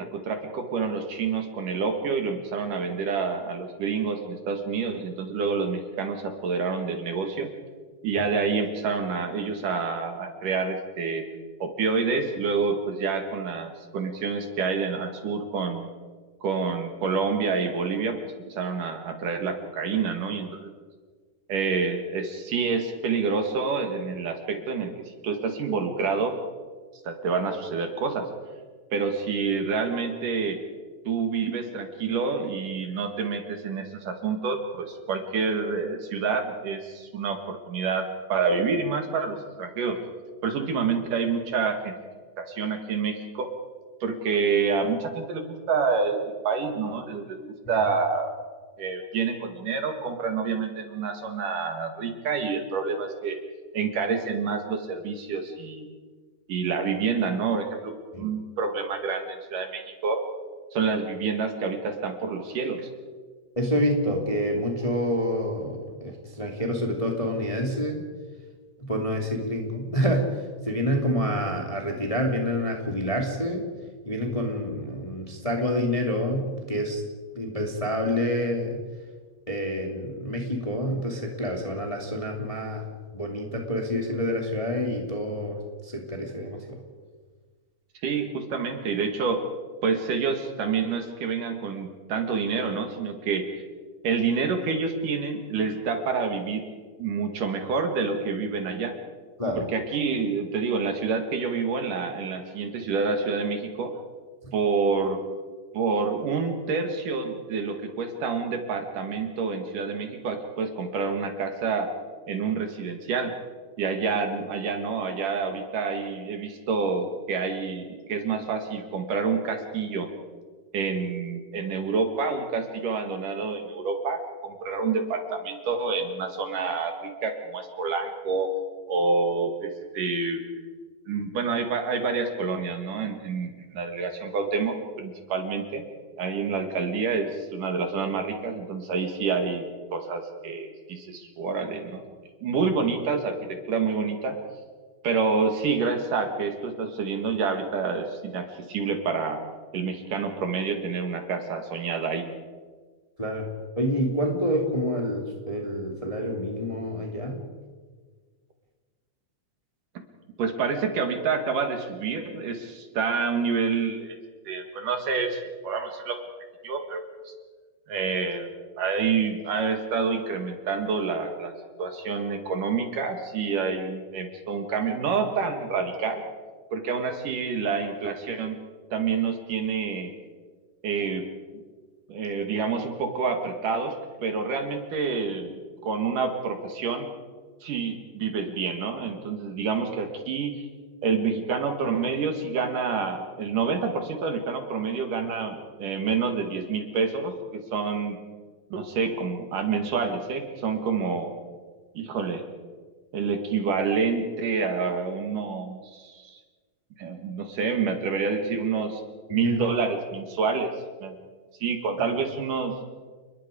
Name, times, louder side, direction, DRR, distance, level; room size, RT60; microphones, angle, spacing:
voice 1, 0.0-7.5 8.0-11.2 11.6-15.9 16.4-20.7 21.5-26.3 27.0-28.3 28.9-30.6 31.1-40.0 40.4-41.9 42.4-43.5 44.0-48.3 48.8-53.4 53.7-55.9 56.5-60.2 60.7-62.9 88.0-89.4 89.8-93.6 94.0-96.7 97.0-98.9 99.6-104.0 104.5-105.2 105.7-111.9 112.3-113.4 113.8-120.1 120.7-128.5 128.9-130.4 131.1-135.8 136.2-142.0 142.4-144.4 145.0-149.4 149.7-152.3 160.4-164.2 164.5-166.2 166.6-167.3 167.9-168.5 168.8-171.5 171.8-176.2 176.7-178.6 178.9-180.1 180.8-181.2 182.1-187.1 187.6-190.7 191.0-198.2 198.7-201.3 201.9-202.4 203.1-206.4 207.0-209.0 209.3-210.7 211.0-211.2 211.6-212.8, right 5 dB, 65° right, 5 dB, 3.4 m, -28 dB
voice 2, 63.6-68.0 68.8-70.3 70.7-73.6 74.0-77.0 77.3-78.8 79.5-82.8 83.1-85.6 85.8-86.6 99.4-99.6 104.4-104.5 153.2-153.5 153.8-157.4 209.3-209.5, equal, 10° left, 1 dB, 2.1 m, -27 dB
29.5 x 21.0 x 5.3 m, 1.5 s
omnidirectional pair, 4.2 m